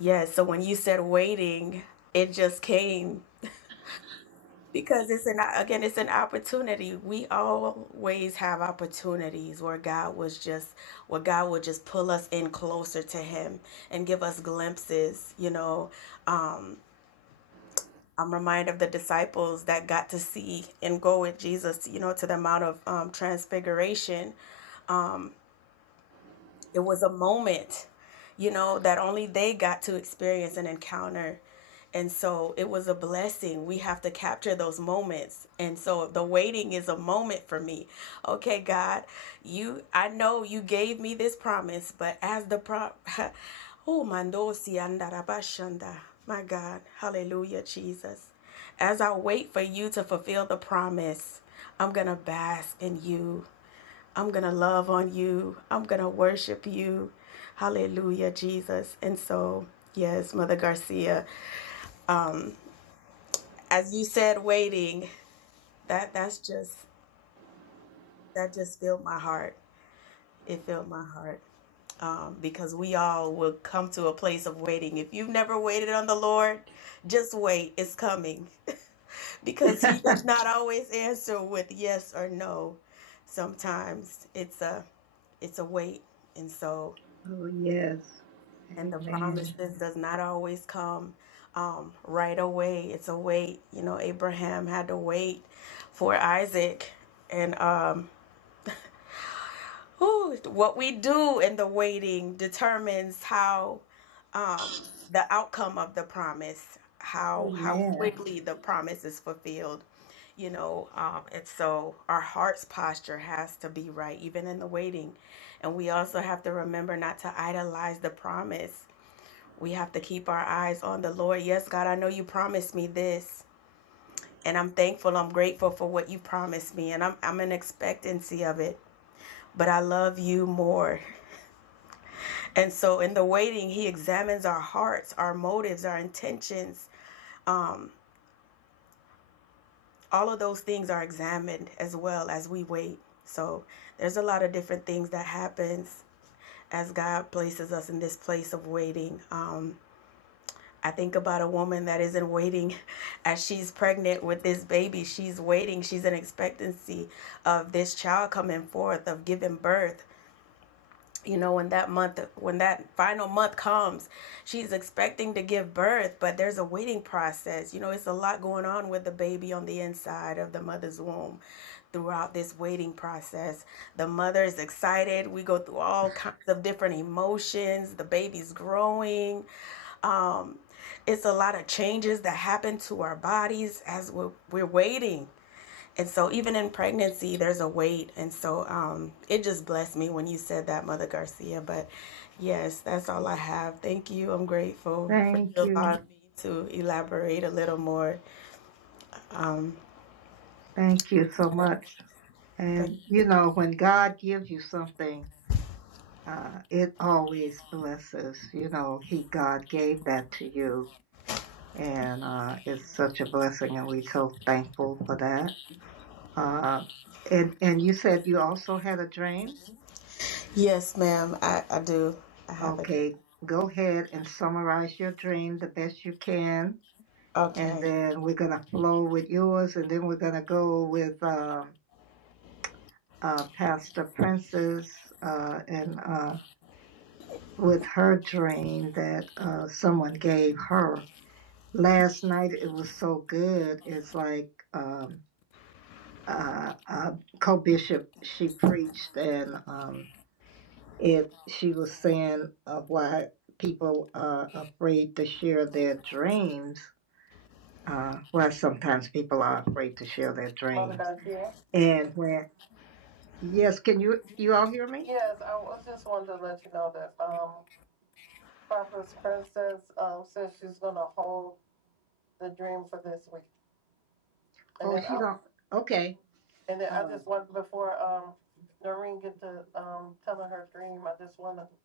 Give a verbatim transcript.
Yeah, so when you said waiting, it just came because it's an again, it's an opportunity. We always have opportunities where God was just where God would just pull us in closer to Him and give us glimpses, you know. Um, I'm reminded of the disciples that got to see and go with Jesus, you know, to the Mount of um, Transfiguration. Um, it was a moment, you know, that only they got to experience and encounter. And so it was a blessing. We have to capture those moments. And so the waiting is a moment for me. Okay, God, you, I know you gave me this promise, but as the pro, oh, mandosi andarabashanda, my God, hallelujah, Jesus. As I wait for you to fulfill the promise, I'm going to bask in you. I'm going to love on you. I'm going to worship you. Hallelujah, Jesus. And so, yes, Mother Garcia, um, as you said, waiting, that that's just, that just filled my heart. It filled my heart. Um, because we all will come to a place of waiting. If you've never waited on the Lord, just wait. It's coming. Because He does not always answer with yes or no. Sometimes it's a it's a wait. And so, Oh, yes. and the Amen. promises does not always come um, right away. It's a wait. You know, Abraham had to wait for Isaac. And um, whew, what we do in the waiting determines how um, the outcome of the promise, how how Amen. quickly the promise is fulfilled. You know, um, and so our heart's posture has to be right, even in the waiting. And we also have to remember not to idolize the promise. We have to keep our eyes on the Lord. Yes, God, I know you promised me this. And I'm thankful, I'm grateful for what you promised me. And I'm I'm in expectancy of it. But I love you more. And so in the waiting, He examines our hearts, our motives, our intentions. Um, all of those things are examined as well as we wait. So there's a lot of different things that happens as God places us in this place of waiting. Um, I think about a woman that isn't waiting as she's pregnant with this baby. She's waiting. She's in expectancy of this child coming forth, of giving birth. You know, when that month, when that final month comes, she's expecting to give birth, but there's a waiting process. You know, it's a lot going on with the baby on the inside of the mother's womb throughout this waiting process. The mother is excited. We go through all kinds of different emotions. The baby's growing. Um, it's a lot of changes that happen to our bodies as we're, we're waiting. And so even in pregnancy, there's a wait. And so um, it just blessed me when you said that, Mother Garcia. But yes, that's all I have. Thank you. I'm grateful for Thank you you. allowing me to elaborate a little more. Um, Thank you so much. thank And, you know, when God gives you something, uh, it always blesses. You know, He, God gave that to you. And uh, it's such a blessing, and we're so thankful for that. Uh, and, and you said you also had a dream? Yes, ma'am. I, I do. I have it. Okay, go ahead and summarize your dream the best you can. And Okay. then we're going to flow with yours, and then we're going to go with uh, uh, Pastor Princess uh, and uh, with her dream that uh, someone gave her. Last night, it was so good. It's like um, uh, uh, co-bishop, she preached, and um, it. she was saying uh, why people are afraid to share their dreams, uh, why sometimes people are afraid to share their Mother dreams. Garcia? And when, yes, can you, you all hear me? Yes, I was just wanted to let you know that um, Prophetess Princess um, says she's going to hold the dream for this week. And Oh, then she I, don't, okay. and then I Uh, just want, before um, Noreen get to um, telling her dream, I just want to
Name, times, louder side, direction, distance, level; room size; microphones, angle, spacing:
voice 1, 0.0-4.0 4.7-16.8 17.8-17.9 18.2-25.3 26.7-35.3 35.6-48.2 48.4-65.3 65.9-66.8 68.3-69.6 70.0-70.1 70.5-71.4 72.0-84.1 84.3-84.9 85.4-86.0 86.4-87.0 88.8-98.3 98.6-103.8 104.1-118.8 119.2-123.3 124.0-128.8 129.1-137.9 140.1-143.0 143.3-146.0 146.4-149.8 150.5-160.3 161.2-195.2 195.6-196.0 196.4-200.8 201.6-201.7 202.8-202.9 205.5-206.5 211.3-213.0 215.5-216.5 216.9-217.3 219.4-222.9 227.3-227.9 232.4-232.6 233.4-233.5 236.8-237.6 245.5-246.5 249.9-250.1 250.5-251.0 254.5-254.6 257.7-258.1 262.9-263.6 268.2-268.5, left 11 dB, 85° left, 0.9 m, -30 dB
voice 2, 3.8-4.2 17.6-17.8 26.2-26.7 67.7-68.0 79.6-80.2 87.2-88.2 88.7-89.5 104.6-104.8 107.4-108.1 195.1-195.9 200.8-201.8 202.6-205.3 206.3-210.9 211.7-215.5 216.3-216.8 217.3-219.5 222.6-223.1 223.4-226.7 227.6-231.7 233.2-236.4 237.6-241.0 241.7-244.4 244.7-245.2 246.3-250.0 251.0-253.3 253.6-256.9 257.9-260.9 261.7-262.4 263.4-265.1 274.8-275.3 275.7-276.1 276.9-277.2, right 7 dB, 85° right, 1.2 m, -28 dB
voice 3, 260.7-261.5 265.1-267.6 268.7-271.5 272.4-273.4 274.8-275.3 276.7-281.7, right 3 dB, 45° right, 0.5 m, -35 dB
4.0 x 2.8 x 2.9 m
omnidirectional pair, 1.3 m